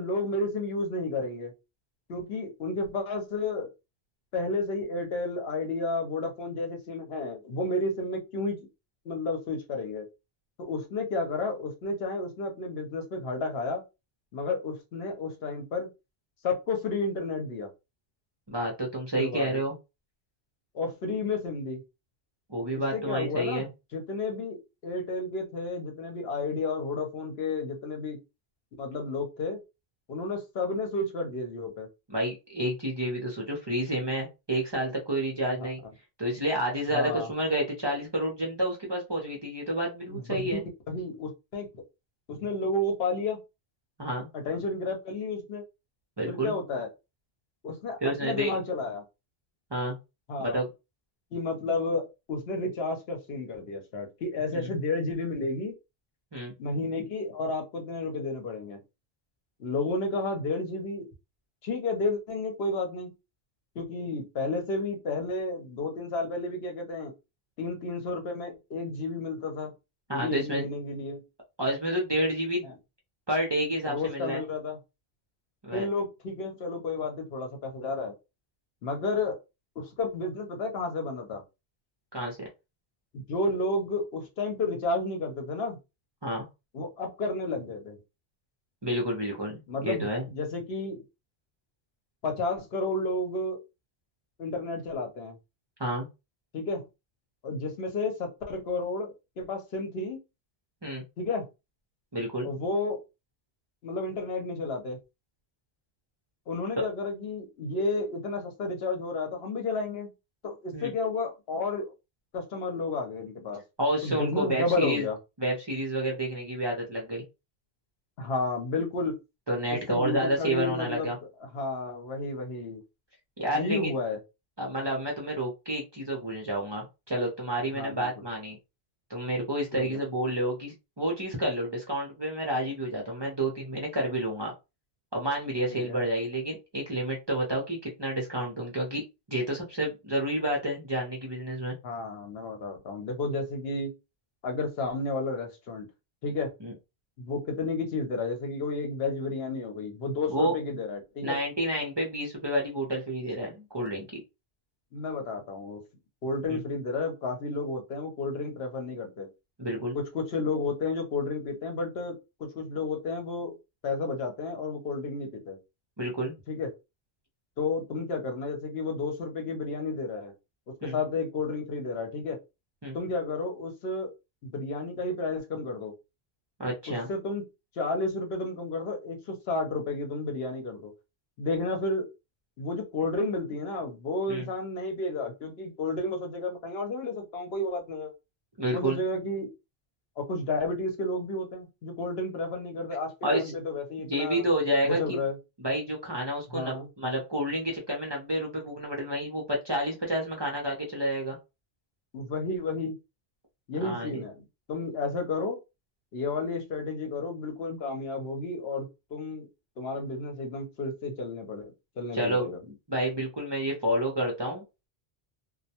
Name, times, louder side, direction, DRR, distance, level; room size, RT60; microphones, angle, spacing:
voice 1, 0.0-1.5 2.1-3.7 4.3-8.6 9.0-10.1 10.6-13.8 14.3-15.9 16.4-17.7 19.2-19.5 20.7-21.8 22.9-28.2 28.8-29.6 30.1-31.9 36.9-37.3 40.1-40.2 40.5-40.6 40.9-41.7 42.3-43.4 44.3-45.6 46.3-46.9 47.6-49.0 50.3-50.6 51.3-55.7 56.6-58.8 59.6-61.1 61.6-63.1 63.7-67.1 67.6-69.7 70.1-71.2 73.8-74.8 75.7-78.1 78.8-79.4 79.8-81.4 83.1-85.8 86.7-88.0 89.7-91.0 92.2-93.6 94.4-95.4 96.5-96.9 97.4-100.2 101.2-101.5 102.4-103.0 103.8-105.0 106.5-110.1 110.4-111.9 112.3-113.6 114.0-115.2 118.2-119.2 119.7-121.1 121.4-122.8 123.5-124.2 127.7-128.2 129.7-130.0 135.7-136.0 141.8-143.9 144.4-145.9 146.2-146.5 147.2-151.4 154.9-155.8 156.2-159.3 159.9-163.5 163.8-165.6 166.5-166.7 167.6-170.3 170.8-172.4 172.9-174.1 174.4-175.9 176.9-177.5 177.8-180.9 181.4-182.1 182.6-188.1 188.7-189.5 190.2-194.5 194.8-195.4 196.5-196.9 202.1-203.0 203.7-205.6 206.1-209.5 209.8-212.6, left 3 dB, 75° left, 4 dB, 1.0 m, -31 dB
voice 2, 18.5-19.7 22.5-23.7 32.1-35.8 36.2-40.6 44.0-44.3 46.2-46.5 48.0-48.6 49.7-50.0 50.4-50.7 54.5-54.7 56.3-56.5 70.1-70.6 71.6-72.7 73.3-74.4 75.6-75.9 82.1-82.5 86.2-86.5 88.8-90.2 95.8-96.1 100.8-101.0 102.1-102.5 106.8-106.9 110.7-110.9 113.8-115.1 115.4-117.2 119.5-121.2 123.4-123.9 124.6-128.6 129.1-134.5 135.1-139.0 139.3-141.8 146.6-146.7 150.3-150.5 151.2-154.1 156.5-156.6 159.6-160.0 166.0-166.3 170.8-171.0 172.8-173.0 176.6-177.1 184.3-184.5 188.6-189.0 193.2-193.5 194.1-195.2 195.6-201.4 203.8-204.2 212.1-214.9, right 1 dB, 30° right, -1 dB, 0.5 m, -30 dB
2.2 x 2.1 x 2.7 m, 0.25 s
omnidirectional pair, 1.1 m